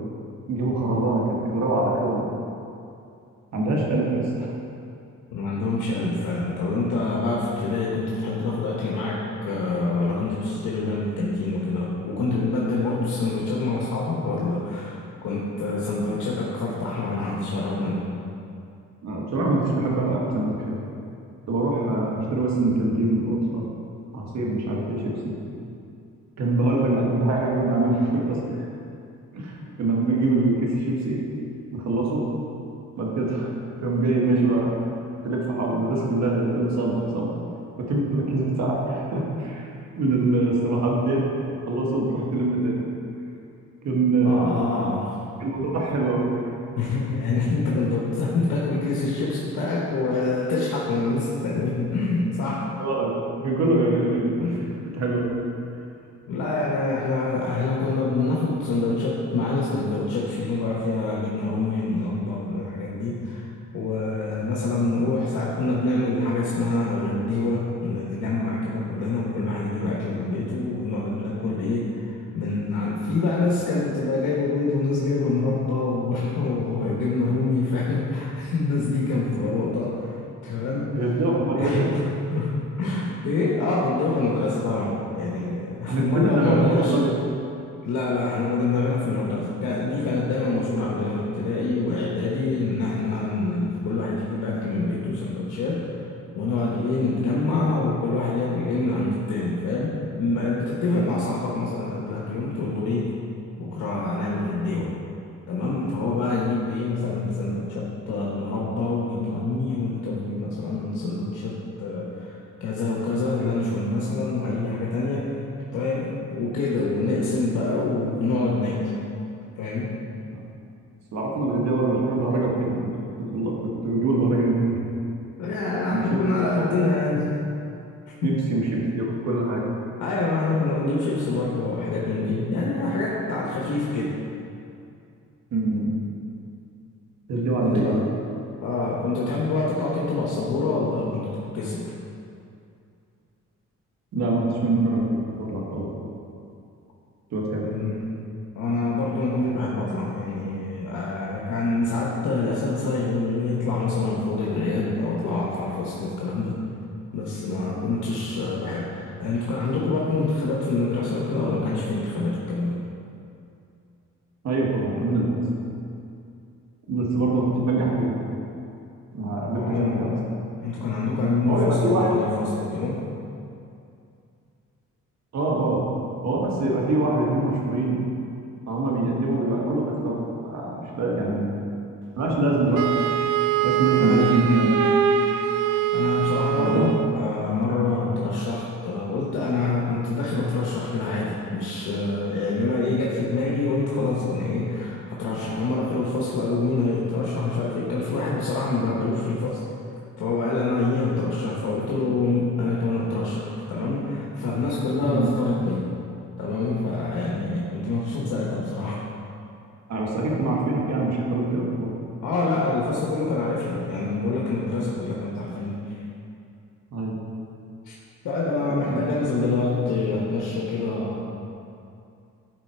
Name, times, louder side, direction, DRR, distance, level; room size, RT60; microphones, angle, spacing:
voice 1, 0.5-2.2 3.5-4.5 19.0-20.7 21.5-23.6 24.1-25.4 26.4-28.4 29.3-31.2 31.7-32.2 33.0-33.5 33.8-34.7 35.2-37.3 37.9-39.7 40.0-41.2 41.6-42.8 43.8-44.5 45.4-46.5 52.8-53.1 53.4-54.5 54.9-55.3 80.9-81.9 85.9-87.2 120.3-120.4 121.1-122.9 123.3-124.8 125.8-126.2 126.6-126.7 128.2-129.6 135.5-135.9 137.3-137.9 144.1-145.9 147.3-147.7 164.4-165.4 166.9-168.3 169.1-170.1 171.5-172.2 175.3-175.8 176.2-178.0 178.7-181.5 182.2-182.8 183.6-184.7 186.6-186.9 205.0-205.3 209.9-211.9 216.9-217.2 218.6-219.0, right 2 dB, 65° right, -2 dB, 1.8 m, -24 dB
voice 2, 5.3-14.9 15.2-18.0 44.2-45.2 46.8-52.7 54.4-54.7 56.3-63.4 63.7-80.9 81.5-87.0 87.8-95.9 96.3-103.2 103.6-104.9 105.5-115.4 115.7-118.9 119.6-120.0 125.4-127.3 128.1-128.4 130.0-134.1 137.6-138.0 138.6-141.9 147.6-148.0 148.5-156.6 157.1-162.8 169.6-170.1 170.6-173.0 184.0-184.4 185.9-199.6 200.2-205.9 206.4-209.0 212.2-216.0 217.8-217.9 218.2-221.2, left 3 dB, 80° left, -4 dB, 1.1 m, -26 dB
Wind instrument woodwind instrument, 182.7-187.2, right 9 dB, 80° right, 0.5 m, -23 dB
10.5 x 4.1 x 4.5 m, 2.5 s
cardioid pair, 90°, 30 cm